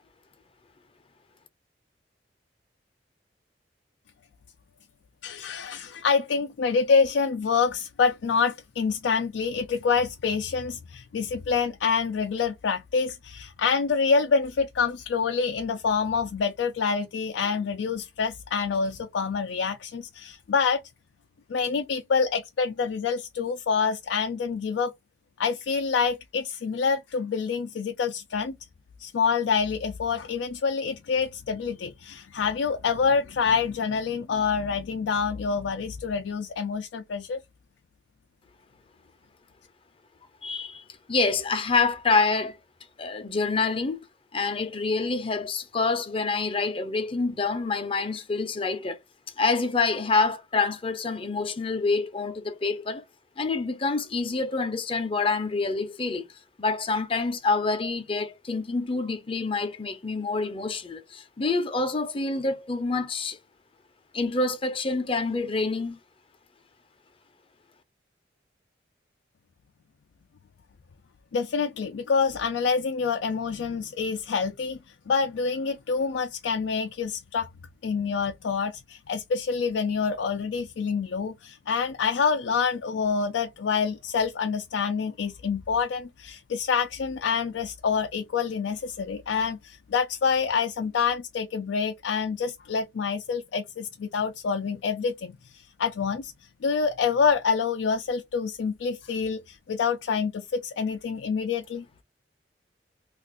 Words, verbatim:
I think meditation works, but not instantly. It requires patience, discipline, and regular practice. And the real benefit comes slowly in the form of better clarity and reduced stress and also calmer reactions. But many people expect the results too fast and then give up. I feel like it's similar to building physical strength. Small daily effort, eventually it creates stability. Have you ever tried journaling or writing down your worries to reduce emotional pressure? Yes, I have tried uh, journaling and it really helps because when I write everything down, my mind feels lighter, as if I have transferred some emotional weight onto the paper, and it becomes easier to understand what I'm really feeling. But sometimes I worry that thinking too deeply might make me more emotional. Do you also feel that too much introspection can be draining? Definitely, because analyzing your emotions is healthy, but doing it too much can make you stuck in your thoughts, especially when you're already feeling low. And I have learned uh, that while self understanding is important, distraction and rest are equally necessary. And that's why I sometimes take a break and just let myself exist without solving everything at once. Do you ever allow yourself to simply feel without trying to fix anything immediately?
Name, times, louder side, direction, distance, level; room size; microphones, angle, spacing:
voice 1, 5.2-20.8 21.5-24.9 25.4-28.5 29.0-37.4 71.3-74.8 75.1-77.5 77.8-96.3 96.6-101.8, left 5 dB, 85° left, 0.4 m, -27 dB
voice 2, 40.4-40.8 41.1-42.6 43.0-44.0 44.3-49.0 49.4-53.0 53.4-56.3 56.6-63.4 64.1-66.0, left 3 dB, 30° left, 0.5 m, -27 dB
2.5 x 2.4 x 3.7 m
head